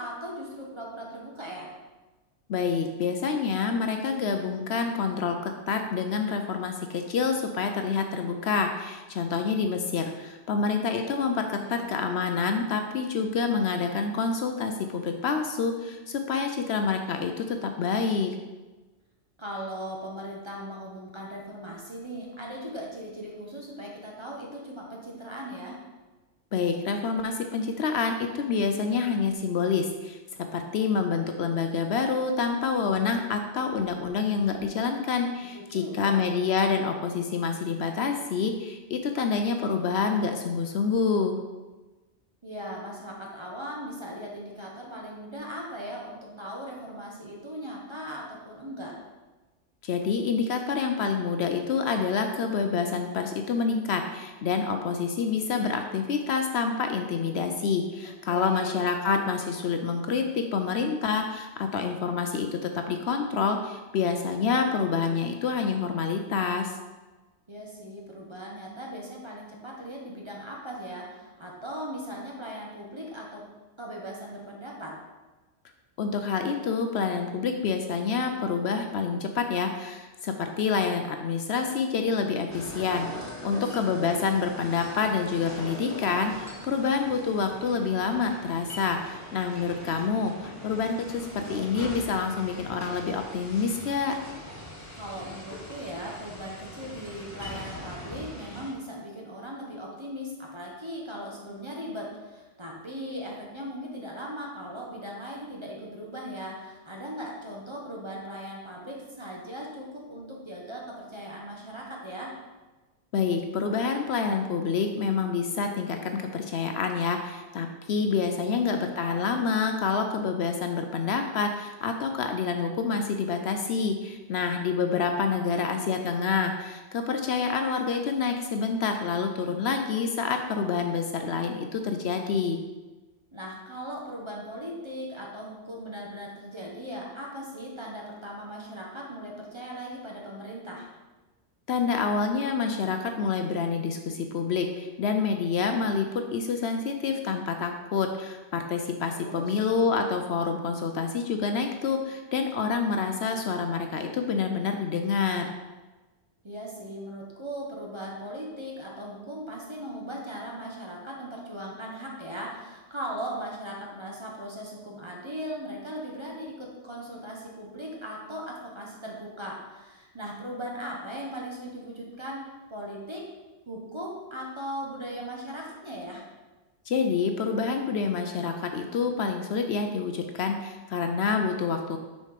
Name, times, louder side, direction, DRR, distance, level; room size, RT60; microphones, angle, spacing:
voice 1, 0.0-1.7 10.6-12.0 19.4-25.8 35.5-36.2 42.4-48.9 58.0-58.7 67.5-73.4 73.8-74.9 83.4-83.7 94.9-112.3 118.5-118.6 119.0-119.2 125.2-125.9 133.3-140.9 149.1-149.6 156.4-173.3 173.7-176.2, equal, 25° right, -2 dB, 1.1 m, -38 dB
voice 2, 2.5-18.3 26.5-30.2 30.5-41.4 49.8-66.7 76.0-94.2 113.1-132.6 141.7-155.5 176.9-182.0, left 5 dB, 65° left, 5 dB, 0.8 m, -27 dB
sound 1, 82.5-98.7, left 1 dB, 15° left, 1.0 m, -42 dB
6.4 x 4.2 x 5.0 m, 1.2 s
omnidirectional pair, 1.2 m